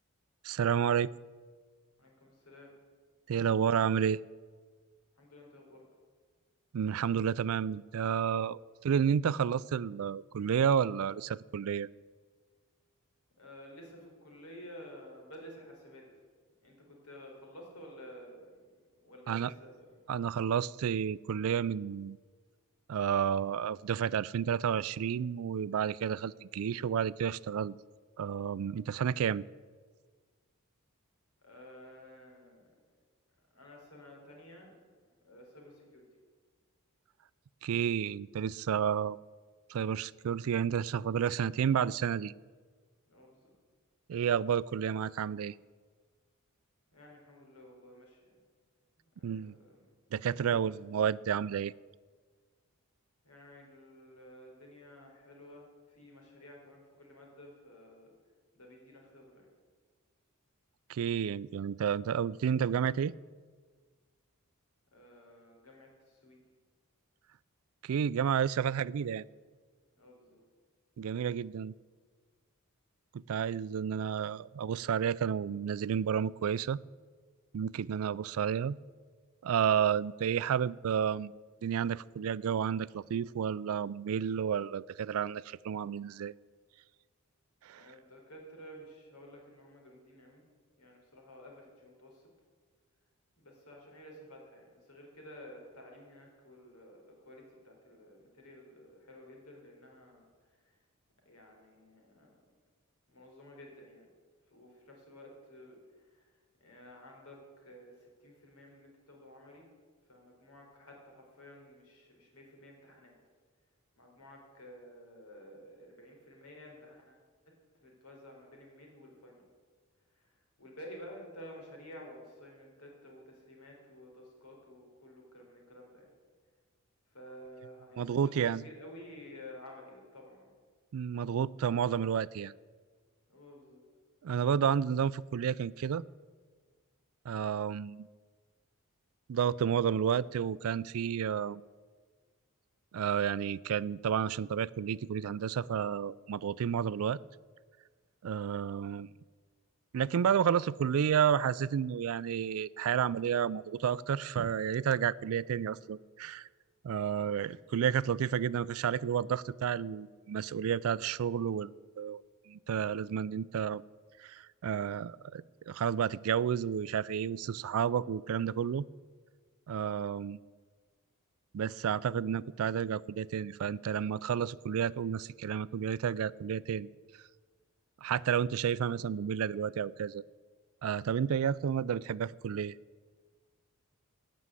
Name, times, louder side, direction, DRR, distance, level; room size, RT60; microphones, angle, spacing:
voice 1, 0.4-1.1 3.3-4.2 6.7-11.9 19.3-19.5 20.1-22.2 22.9-27.7 28.2-29.4 37.6-39.2 39.7-42.3 44.1-45.5 49.2-49.5 50.1-51.7 60.9-63.1 67.8-69.3 71.0-71.7 73.1-76.8 77.5-78.8 79.4-81.3 81.6-86.3 87.6-87.9 128.0-128.6 130.9-132.5 134.2-136.0 137.3-138.1 139.3-141.6 142.9-147.2 148.2-149.1 149.9-156.5 156.8-162.2 162.5-163.8 164.2-168.9 169.7-170.4 171.5-176.9 178.0-180.2 180.8-182.8, right 8 dB, 70° right, 20 dB, 0.3 m, -31 dB
voice 2, 2.0-2.7 5.2-5.9 13.4-16.1 16.6-18.6 19.0-19.9 31.4-32.8 33.5-34.7 35.2-36.1 43.1-43.5 46.9-48.3 49.0-49.9 50.4-50.6 53.2-58.1 58.5-59.5 64.9-66.4 70.0-70.4 87.7-90.4 90.8-92.3 93.4-100.2 100.6-100.7 101.3-102.3 103.1-104.1 104.5-106.2 106.6-109.7 110.1-113.1 114.0-117.5 117.8-119.4 120.1-126.1 127.1-130.5 133.3-133.8 157.1-157.4, equal, 85° left, 0 dB, 4.0 m, -52 dB
17.0 x 6.3 x 8.3 m, 1.5 s
head